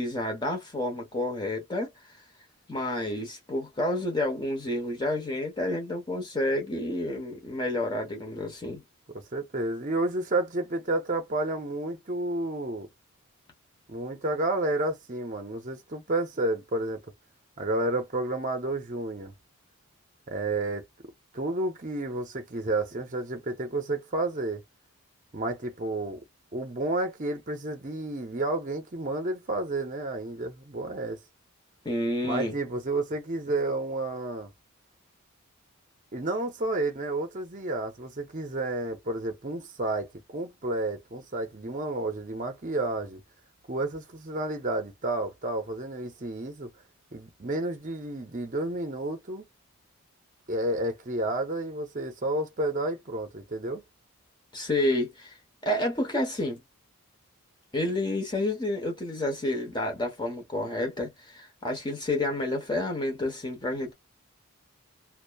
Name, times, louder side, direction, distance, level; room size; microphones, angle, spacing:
voice 1, 0.0-1.9 2.7-8.8 31.8-32.5 54.5-55.4 55.6-56.6 57.7-63.9, left 1 dB, 20° left, 0.8 m, -29 dB
voice 2, 9.1-12.9 13.9-17.0 17.6-19.3 20.3-20.8 21.3-24.6 25.3-26.2 26.5-31.2 32.2-34.5 36.1-43.2 43.7-46.7 47.1-49.5 50.5-53.8, right 2 dB, 35° right, 0.6 m, -31 dB
2.8 x 2.0 x 2.2 m
head